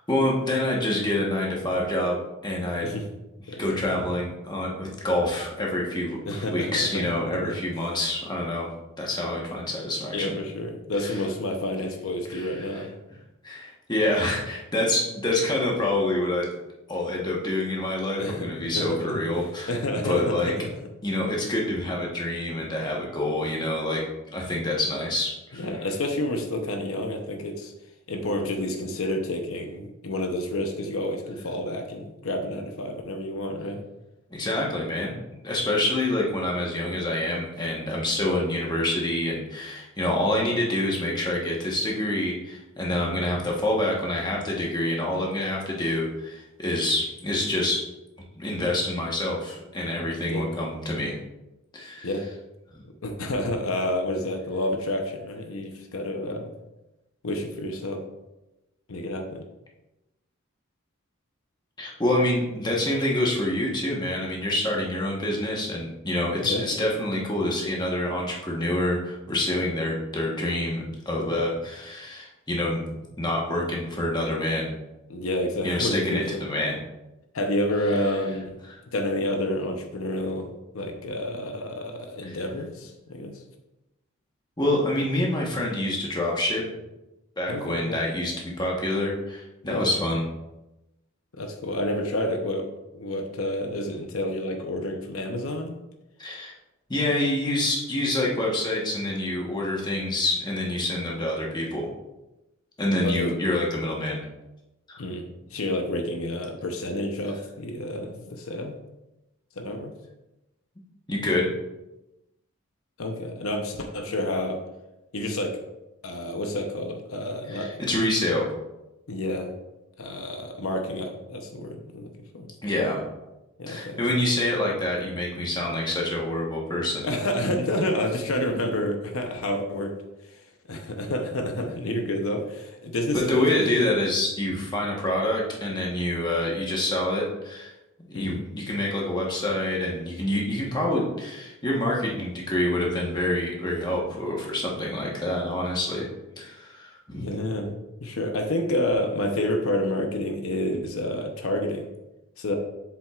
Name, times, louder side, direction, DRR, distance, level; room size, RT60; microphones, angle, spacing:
voice 1, 0.0-2.9 3.6-8.7 9.0-10.4 10.9-11.2 12.3-12.9 13.4-16.5 16.9-19.8 20.0-20.5 21.0-24.0 24.3-25.7 34.3-35.2 35.4-47.8 48.4-51.1 51.7-52.1 52.7-52.8 61.8-74.7 75.6-76.8 82.2-82.4 84.6-86.6 87.4-90.2 96.2-96.5 96.9-101.9 102.8-104.2 104.9-105.0 111.1-111.5 117.5-118.4 122.6-123.0 123.7-127.1 133.1-137.7 138.0-146.1 146.4-147.3, left 1 dB, 20° left, -2 dB, 1.1 m, -27 dB
voice 2, 6.2-7.8 10.1-12.9 18.2-19.2 19.7-20.9 25.5-27.7 28.1-33.8 50.3-50.4 52.0-52.2 53.0-56.5 57.2-58.0 58.9-59.4 66.4-66.6 75.1-76.2 77.3-78.6 78.9-83.4 87.5-88.0 89.6-89.9 91.4-92.7 92.9-95.8 103.0-103.3 105.0-108.8 109.6-109.9 113.0-114.6 115.1-115.6 116.0-117.7 119.1-119.5 120.0-122.5 123.6-124.0 127.0-129.9 130.3-130.4 130.7-133.9 138.1-138.4 147.1-151.9 152.4-152.5, left 1 dB, 80° left, 4 dB, 0.8 m, -29 dB
7.5 x 7.4 x 2.4 m, 0.97 s
head